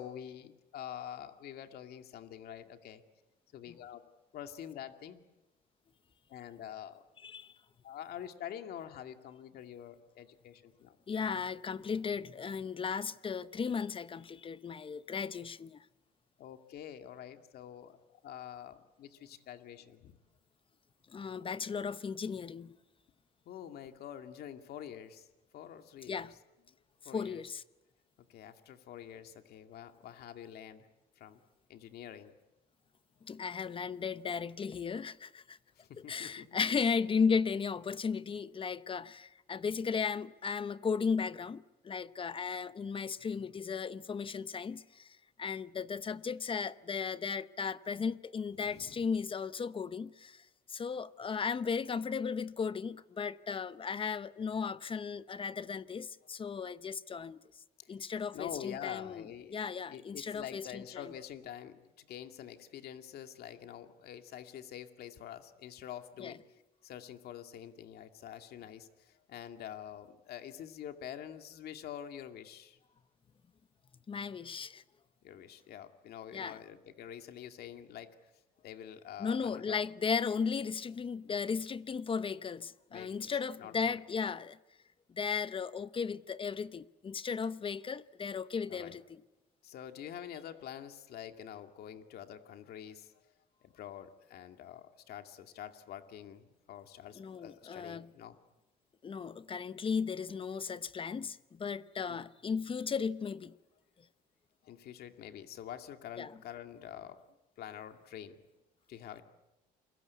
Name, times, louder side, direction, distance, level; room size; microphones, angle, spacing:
voice 1, 0.0-3.0 3.5-4.0 4.3-5.2 6.3-7.0 7.8-11.0 16.4-18.0 18.2-20.2 23.5-25.3 25.5-26.7 27.0-27.5 28.3-30.9 31.2-31.4 31.7-32.3 35.8-36.9 48.5-49.2 56.4-56.5 57.8-57.9 58.3-66.4 66.8-72.8 75.2-78.1 78.6-79.8 82.9-84.1 88.7-89.0 89.6-93.3 93.6-98.4 102.1-102.2 104.6-107.2 107.6-108.4 108.9-109.2, left 10 dB, 65° left, 2.3 m, -47 dB
voice 2, 7.2-7.5 11.1-15.8 21.1-22.8 26.1-26.3 27.1-27.6 33.2-35.6 36.0-57.4 57.9-59.2 59.5-61.1 66.2-66.4 74.1-74.8 76.3-76.6 79.2-84.6 85.1-89.0 97.1-98.1 99.0-103.5 106.2-106.3, left 6 dB, 30° left, 0.9 m, -35 dB
29.0 x 23.0 x 8.4 m
cardioid pair, 110°, 17 cm